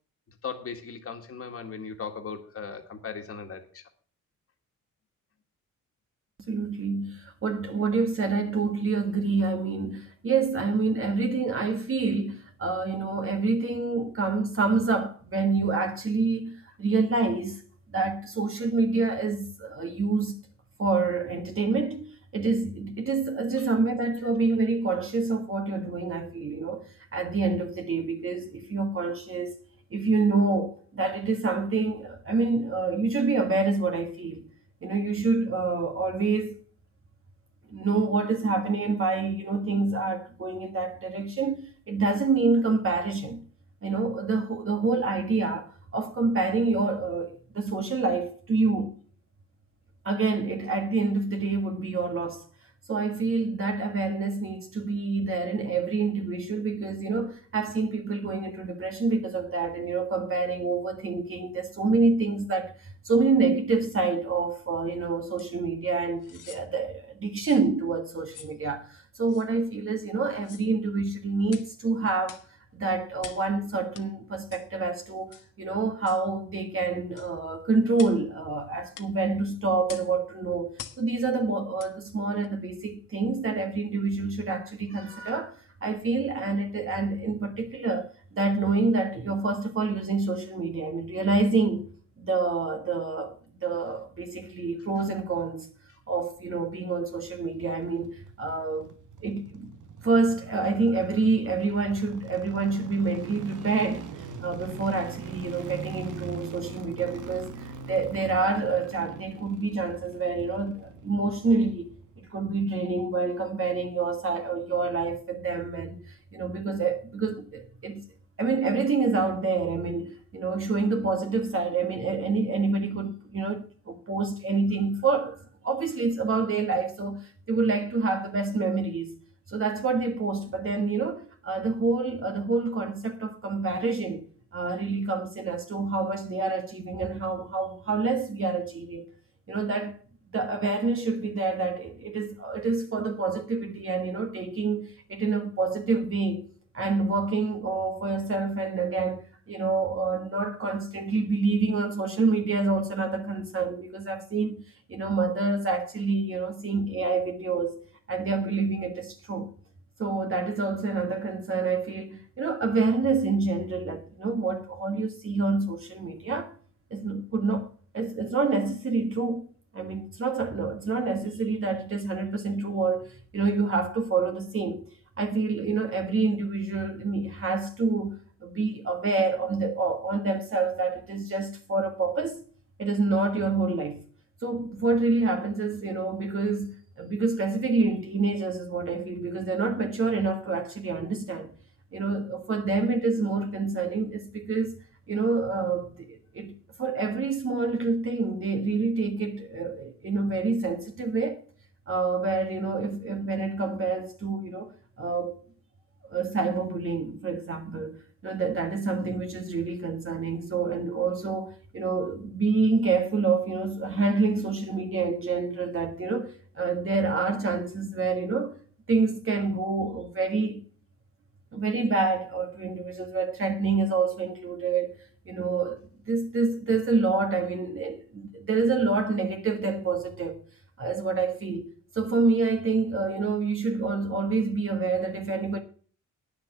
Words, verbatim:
the thought basically comes in my mind when you talk about uh, comparison and addiction. Absolutely. What what you've said, I totally agree. I mean, yes, I mean everything I feel, uh, you know, everything comes sums up when you actually realize that social media is uh, used for entertainment. It is it, it is it is somewhere that you are being very conscious of what you're doing, I feel, you know, at the end of the day, because if you're conscious, if you know that it is something, I mean, uh, you should be aware is what I feel. You know, you should uh, always know what is happening and why, you know, things are going in that direction. It doesn't mean comparison. You know, the whole- the whole idea of comparing your uh, the social life to you, again, it at the end of the day would be your loss. So I feel that awareness needs to be there in every individual, because, you know, I've seen people going into depression because of that, and, you know, comparing, overthinking. There's so many things, that so many negative side of, uh, you know, social media, and the, the addiction towards social media. So what I feel is, you know, every individual needs to have that uh, one certain perspective as to, you know, how they can uh, control, uh, as to when to stop and what to know. So these are the mo- uh, the small and the basic things that every individual should actually consider, I feel. And it and in particular, that knowing that you're first of all using social media, I mean, realizing the the the basically pros and cons of, you know, being on social media. I mean, uh, it first, uh, I think every everyone should everyone should be mentally prepared uh, before actually, you know, getting into social media, because there, there are uh, chan- there could be chances where, you know, emotionally it could be draining while comparing your side or your life with them. And, you know, because eh, because it's, I mean, everything is out there. I mean, you know, showing the positive side. I mean, a- any anybody could, you know, post anything for, obviously it's about their life, so they would like to have the best memories, so that's what they post. But then, you know, uh, the whole uh, the whole concept of comparison uh, really comes in as to how much they are achieving and how how, how less we are achieving. You know, that the awareness should be there, that it, it is it is for the positivity, and, you know, taking it in a positive way, and working uh, for yourself. And again, you know, uh, not constantly believing on social media is also another concern, because I've seen, you know, mothers actually, you know, seeing A I videos and they are believing it is true. So that is also another concern, I feel. You know, awareness in general, like, you know, what all you see on social media is no- could not it's, it's not necessarily true. I mean, it's not so- no, it's not necessary that it is one hundred percent true, or, you know, you have to follow the same. I feel, you know, every individual ne- has to be aware on the on themselves, that it is just for a purpose. It is not your whole life. So what really happens is, you know, because because specifically in teenagers is what I feel, because they're not mature enough to actually understand. You know, for them it is more concerning, is because, you know, uh, they- it for every small little thing they really take it uh, in a very sensitive way, uh, where, you know, if, if when it compares to, you know, uh, uh, cyberbullying, for example. You know, that that is something which is really concerning. So, and also, you know, being careful of, you know, s- handling social media in general, that, you know, uh, there are chances where, you know, things can go very very bad, or to individuals, where threatening is also included. You know, this this there's a lot, I mean, it, there is a lot negative than positive, uh, is what I feel. So for me, I think, uh, you know, you should al- always be aware that if anybody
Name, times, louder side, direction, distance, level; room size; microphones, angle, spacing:
voice 1, 0.4-3.8 23.6-23.7, left 5 dB, 45° left, 1.9 m, -38 dB
voice 2, 6.5-17.6 17.9-20.4 20.8-26.8 27.1-29.5 29.9-34.5 34.8-36.6 37.7-43.4 43.8-48.9 50.0-52.4 52.9-72.4 72.7-80.7 81.0-91.9 92.2-93.4 93.6-95.7 96.1-98.9 99.2-99.7 100.0-111.9 112.2-118.0 118.4-125.4 125.6-129.1 129.5-134.2 134.5-139.0 139.5-140.0 140.3-146.5 146.7-154.6 154.9-157.7 158.1-159.5 160.0-166.5 166.9-167.7 167.9-169.5 169.7-174.8 175.2-182.4 182.8-184.0 184.4-191.5 191.9-194.8 195.1-201.4 201.9-204.7 205.0-205.3 206.1-218.5 218.9-220.6 221.5-224.9 225.2-225.8 226.1-230.4 230.8-231.6 231.9-235.6, right 4 dB, 45° right, 1.7 m, -27 dB
sound 1, 65.4-65.5 66.2-66.6 67.4-67.7 68.3-68.6 69.3-69.5 70.3-70.7 71.5-71.7 72.2-72.5 73.2-73.5 73.9-74.1 74.5-74.7 75.3-75.5 76.1-76.2 77.2-77.3 77.9-78.2 78.9-79.1 79.9-80.1 80.8-81.0 81.8-81.9 82.4-82.5, left 9 dB, 85° left, 1.4 m, -45 dB
sound 2, 97.3-112.5 112.8-112.9, right 5 dB, 80° right, 1.3 m, -42 dB
9.7 x 6.9 x 7.7 m
cardioid pair, 100°, 31 cm